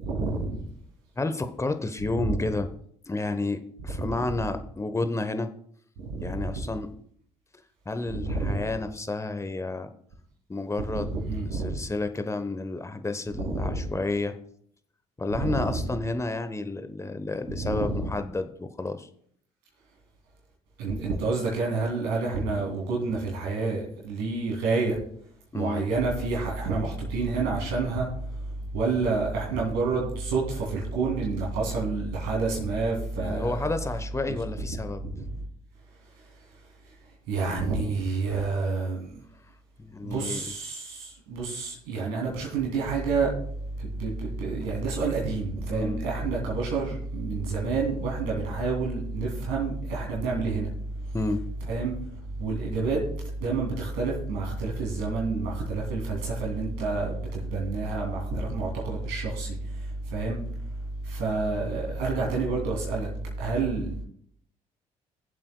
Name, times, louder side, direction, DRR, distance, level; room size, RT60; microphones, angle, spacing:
voice 1, 0.1-0.6 2.1-2.4 4.0-4.1 6.1-6.3 8.3-8.6 10.9-11.7 13.4-13.7 15.4-15.8 17.5-18.0 20.8-23.8 24.0-24.9 25.5-28.1 28.7-33.5 34.3-34.4 37.3-39.0 40.0-40.8 41.3-43.3 44.0-50.7 51.7-51.9 52.4-53.0 53.4-57.1 57.5-59.5 60.1-60.4 61.2-63.1 63.4-63.9, right 3 dB, 70° right, -2 dB, 2.9 m, -28 dB
voice 2, 1.2-2.7 3.1-5.5 6.2-6.9 7.8-9.9 10.5-11.1 11.4-14.3 15.2-19.1 25.5-25.8 33.2-35.0 39.8-40.5 45.7-46.0 51.1-51.4, left 2 dB, 15° left, 9 dB, 1.0 m, -30 dB
22.0 x 7.5 x 2.3 m, 0.64 s
figure-of-eight pair, 50°, 18 cm